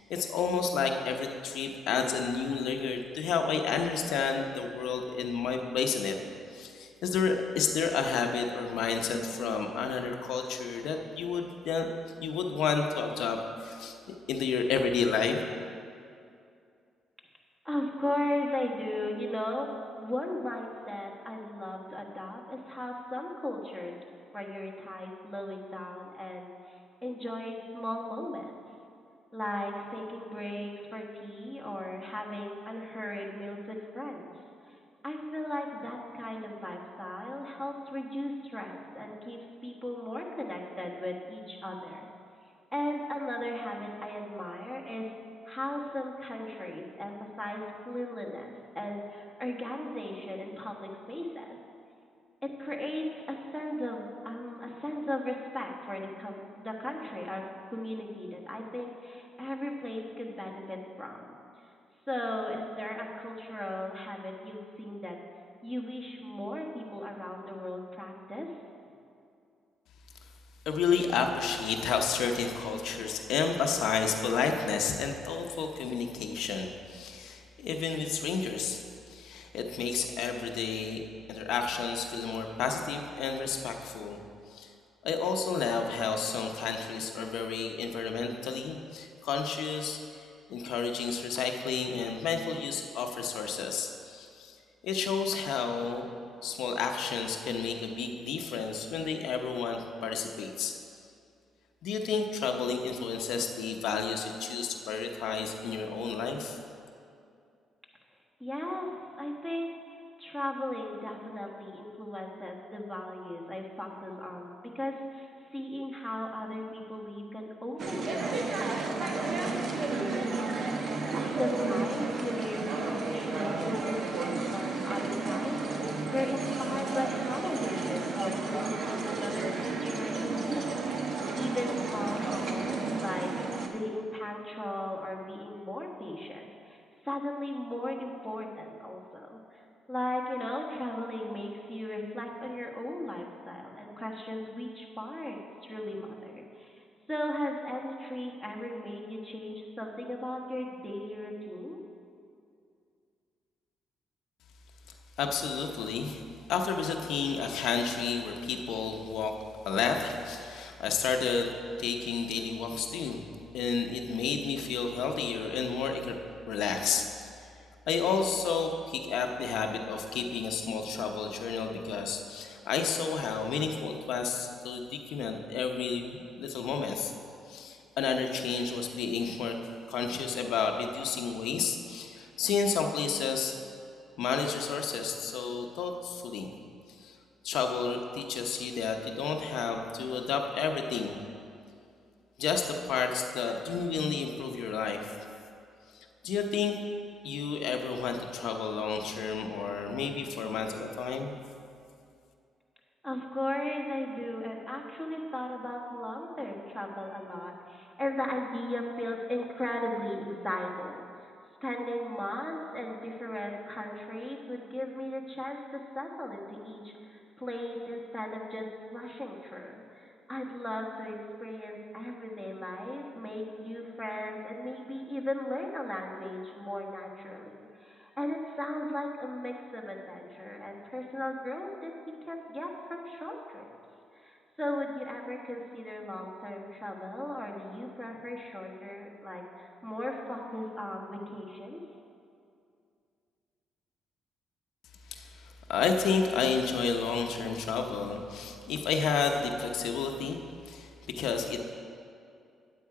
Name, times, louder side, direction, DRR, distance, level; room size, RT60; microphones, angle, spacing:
voice 1, 0.0-6.2 6.5-11.9 12.2-15.4 70.7-78.8 79.1-81.0 81.3-84.2 84.5-84.7 85.0-94.5 94.8-96.1 96.4-100.7 101.8-106.6 155.2-156.2 156.5-159.3 159.7-161.5 161.8-166.2 166.5-167.3 167.9-177.1 177.5-179.5 179.9-183.5 184.2-186.5 187.0-187.1 187.4-191.2 192.4-195.1 195.9-196.8 197.2-201.3 245.1-250.9 251.2-251.6, left 5 dB, 85° left, 4 dB, 0.7 m, -31 dB
voice 2, 17.6-19.7 20.0-23.9 24.3-26.5 27.0-28.5 29.3-34.3 34.6-34.8 35.0-42.1 42.7-45.1 45.4-51.6 52.6-57.4 57.7-61.4 62.1-65.2 65.6-68.5 108.4-109.7 110.2-120.6 121.0-133.3 133.7-139.6 139.9-145.4 145.6-151.8 203.0-211.3 211.6-231.9 232.3-233.7 234.1-241.8, left 1 dB, 5° right, 0 dB, 1.4 m, -37 dB
sound 1, 117.8-133.7, right 3 dB, 60° right, 0.9 m, -32 dB
9.4 x 8.3 x 4.7 m, 2.4 s
cardioid pair, 90°, 0 cm